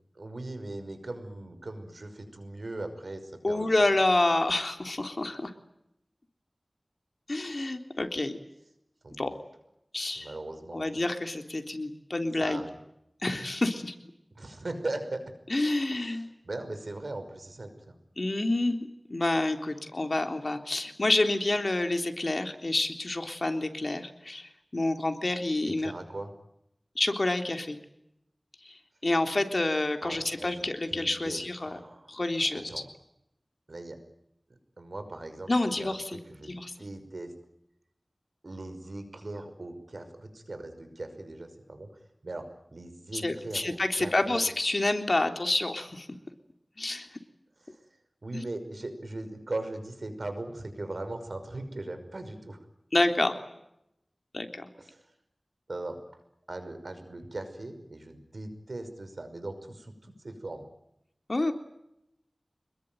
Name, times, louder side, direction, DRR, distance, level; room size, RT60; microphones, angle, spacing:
voice 1, 0.2-3.9 9.0-9.3 10.2-10.9 12.4-12.8 14.4-15.2 15.9-18.0 25.6-26.3 30.0-32.2 32.5-32.8 33.7-34.0 34.8-35.5 35.8-37.3 38.4-41.9 42.2-42.5 42.7-44.4 47.6-47.8 48.2-52.6 54.8-55.0 55.7-56.0 56.5-60.7, right 2 dB, 75° right, 9 dB, 5.7 m, -39 dB
voice 2, 3.4-5.5 7.3-8.3 9.2-9.3 9.9-10.3 10.7-12.6 13.2-14.0 15.5-16.3 18.2-25.9 27.0-27.8 28.6-31.8 32.1-32.8 35.5-36.2 36.5-36.7 43.1-46.1 46.8-47.1 48.3-48.4 52.9-53.4 54.3-54.7 61.3-61.5, left 2 dB, 55° left, 6 dB, 3.5 m, -28 dB
27.0 x 21.5 x 9.4 m, 0.81 s
wide cardioid pair, 50°, 0 cm